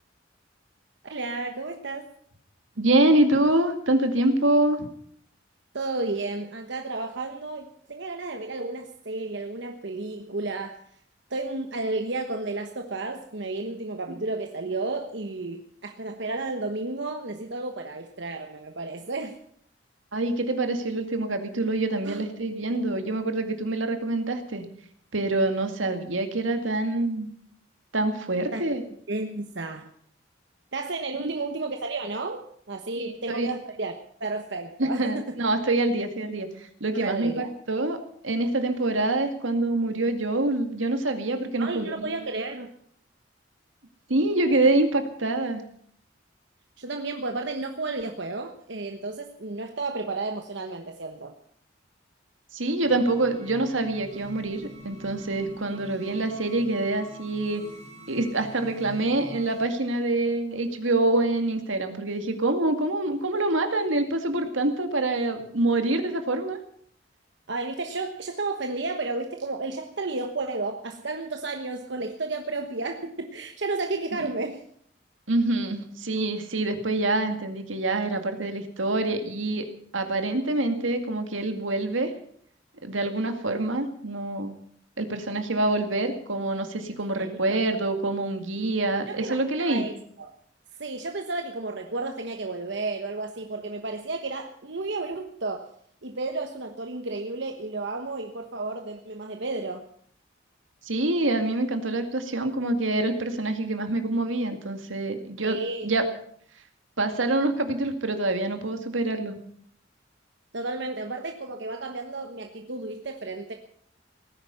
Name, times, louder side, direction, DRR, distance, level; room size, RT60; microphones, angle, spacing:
voice 1, 1.0-2.1 5.7-10.8 11.3-19.4 22.0-22.2 28.5-29.9 30.7-33.9 34.2-35.4 36.9-37.5 41.6-42.7 44.6-44.7 46.8-51.4 67.5-74.6 87.2-87.6 89.1-90.3 90.8-95.7 96.0-99.8 105.4-105.9 110.5-113.5, right 3 dB, 65° right, 5 dB, 1.2 m, -32 dB
voice 2, 2.8-4.9 14.1-14.2 20.1-24.6 25.1-27.3 27.9-28.8 31.2-31.4 33.0-33.5 34.8-42.1 44.1-45.6 52.5-57.6 58.1-66.6 74.1-74.3 75.3-79.7 79.9-82.1 82.8-84.6 85.0-89.9 100.8-106.1 107.0-109.4, right 2 dB, 85° right, 7 dB, 2.2 m, -26 dB
sound 1, 52.8-59.6, equal, 35° right, 3.6 m, -44 dB
18.0 x 10.0 x 7.0 m, 0.62 s
head